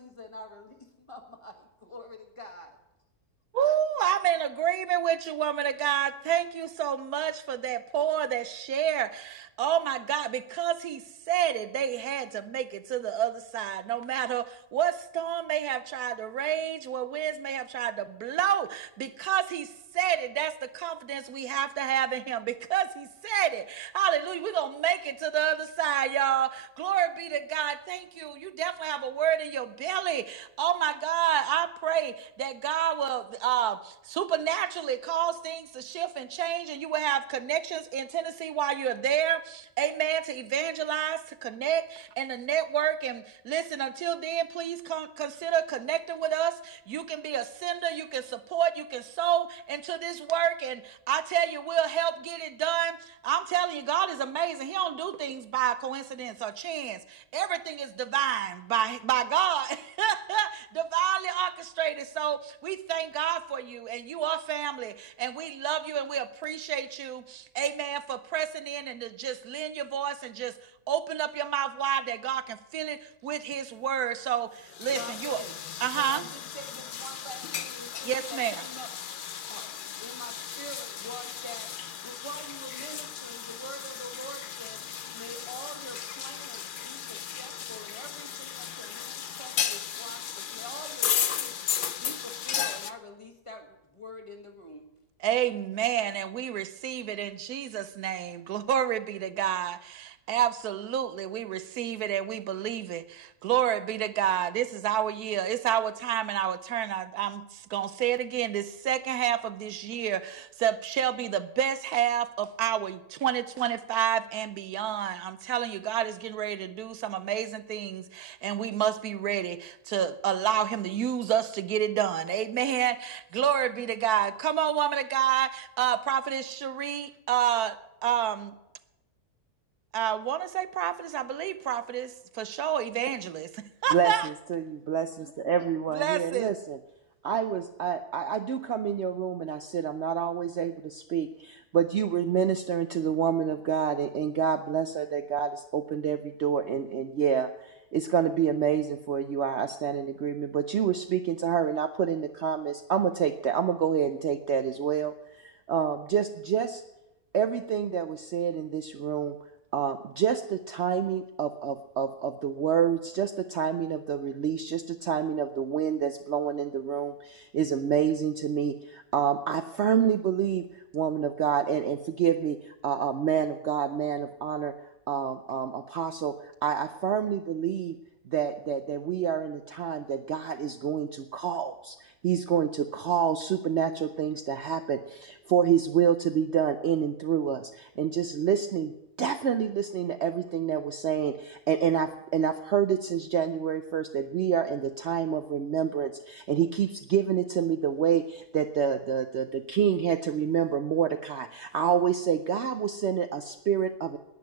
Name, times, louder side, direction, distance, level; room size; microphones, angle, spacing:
voice 1, 0.0-2.8 74.9-75.5 75.9-78.9 79.5-79.7 80.0-81.7 82.0-84.8 85.1-94.9, left 1 dB, 20° left, 1.5 m, -44 dB
voice 2, 3.5-70.5 70.9-75.4 75.8-76.2 78.0-78.6 95.2-128.5 129.9-134.3 135.9-136.5, right 10 dB, 85° right, 1.2 m, -29 dB
sound 1, 74.7-92.9, left 8 dB, 60° left, 0.5 m, -35 dB
voice 3, 133.9-136.8 137.2-156.8 157.3-159.4 159.7-174.7 175.1-178.0 178.3-188.9 189.2-204.2, right 8 dB, 60° right, 0.8 m, -28 dB
11.0 x 9.7 x 9.4 m
omnidirectional pair, 1.6 m